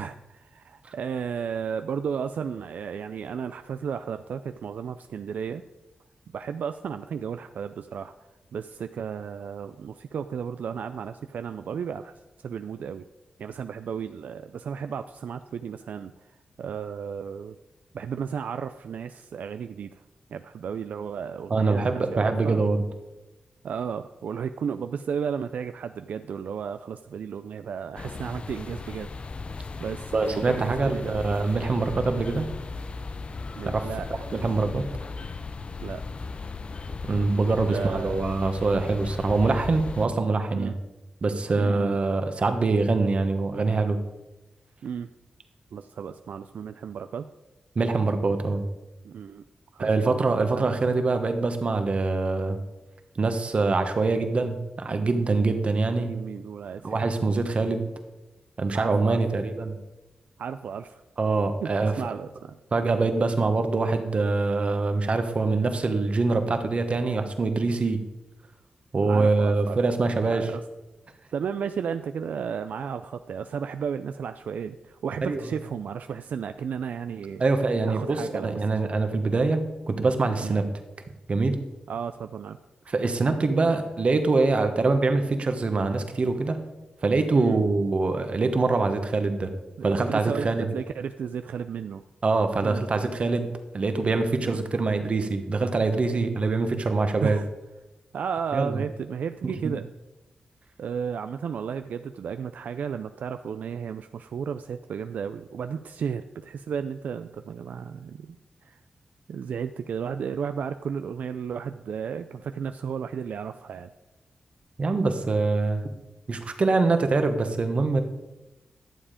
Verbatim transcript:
آه برضو اصلا آه، يعني انا الحفلات اللي حضرتها كانت معظمها في اسكندريه. بحب اصلا عامه جو الحفلات بصراحه. بس كموسيقى وكده برضو لو انا قاعد مع نفسي فعلا الموضوع بيبقى على حسب المود قوي. يعني مثلا بحب قوي بس انا بحب احط سماعات في ودني مثلا. أه بحب مثلا اعرف ناس اغاني جديده. يعني بحب قوي اللي هو انا اغنيه بحب محدش بحب يعرفها. كده برضه. اه واللي هيكون بس قوي بقى لما تعجب حد بجد واللي هو خلاص تبقى دي الاغنيه بقى احس ان انا عملت انجاز بجد. بس طيب لكن سمعت حاجه بالنسبه لملحم بركات قبل كده؟ لا تعرف لا تعرف ملحم بركات؟ لا مم، بجرب اسمع له، ده هو صوته حلو الصراحه، هو ملحن، هو اصلا ملحن يعني. بس امم آه، ساعات بيغني يعني، واغانيه حلو. امم بس هبقى اسمع له اسمه ملحم بركات. ملحم بركات اه. امم خلاص الفترة الفترة هبقى. الأخيرة دي بقى بقيت بسمع لناس عشوائية جدا جدا جدا مين يعني. مين دول عايز؟ واحد اسمه زيد خالد، مش عارف، عماني اه تقريبا. عارفه عارفه. اه آه، ف- بسمع له بسمع له. فجأة بقيت بسمع برضه واحد، آه، مش عارف هو من نفس الجينرا بتاعته ديت يعني، واحد اسمه إدريسي، عارفه عارفه وفرقة عارفه. اسمها شباش. آه، أص- تمام ماشي. لا انت كده معايا على الخط يعني. بس انا بحب قوي الناس العشوائيه دي وبحب ايوه اكتشفهم. معرفش بحس ان اكن انا يعني ايوه، ف- يعني باخد بص، حاجه انا انا يعني بكتشفها. انا في البدايه كنت بسمع امم للسينابتك جميل. اه طبعا عارف. فالسينابتك بقى لقيته ايه تقريبا بيعمل فيتشرز مع ناس كتير وكده، فلقيته امم لقيته مره مع زيد خالد ده، كنت فدخلت على لسه زيد اقول لك انت خالد. هتلاقيك عرفت ازاي تخالف منه. اه فدخلت على زيد خالد لقيته بيعمل فيتشرز كتير مع ادريسي، دخلت على ادريسي اللي بيعمل فيتشر مع شباب. اه اه آه، ما هي يلا. بت... ما هي بتيجي كده. آه عامة والله بجد بتبقى أجمد حاجة لما بتعرف أغنية هي مش مشهورة بس هي بتبقى جامدة أوي وبعدين تتشهر بتحس بقى إن أنت طب يا جماعة يعني زعلت كده. الواحد الواحد بقى عارف كل الأغنية اللي الواحد آه، كان فاكر نفسه هو الوحيد اللي يعرفها يعني. يا عم بس آه، مش مشكله يعني انها تتعرف، بس المهم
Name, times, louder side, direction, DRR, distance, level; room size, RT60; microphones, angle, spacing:
voice 1, 0.0-5.6 6.3-8.1 8.5-12.1 12.4-13.0 13.4-17.6 17.9-20.0 20.3-22.6 23.6-29.1 29.8-31.2 33.6-34.5 35.8-36.0 37.7-38.2 40.5-40.8 41.6-42.0 44.8-45.1 45.7-47.3 49.0-49.4 49.7-50.1 50.6-50.8 56.1-57.0 58.7-59.2 60.4-61.0 61.6-61.7 62.0-62.6 67.8-68.0 69.0-69.8 70.3-70.6 71.3-77.4 77.8-78.6 80.4-80.6 81.9-82.6 87.3-87.6 89.8-92.0 92.6-92.8 94.4-94.7 96.2-96.4 97.2-97.5 98.1-99.9 100.8-108.8 109.3-113.9, right 7 dB, 80° right, 9 dB, 0.3 m, -33 dB
voice 2, 21.5-22.8 30.1-32.5 33.6-33.9 34.3-34.9 37.1-40.7 41.2-44.0 47.7-48.6 49.8-52.6 53.1-56.1 56.8-57.9 58.6-59.7 61.2-61.9 62.7-68.0 68.9-70.5 75.2-75.4 77.4-79.6 79.9-80.7 81.3-81.6 82.9-86.6 87.0-89.5 89.8-90.7 92.2-93.5 93.7-97.4 98.5-98.8 99.6-99.7 114.8-115.8 116.3-118.0, right 3 dB, 50° right, 7 dB, 1.2 m, -24 dB
sound 1, 28.0-40.1, left 4 dB, 45° left, 0.6 m, -36 dB
11.5 x 7.3 x 5.0 m, 1.0 s
cardioid pair, 85°, 3 cm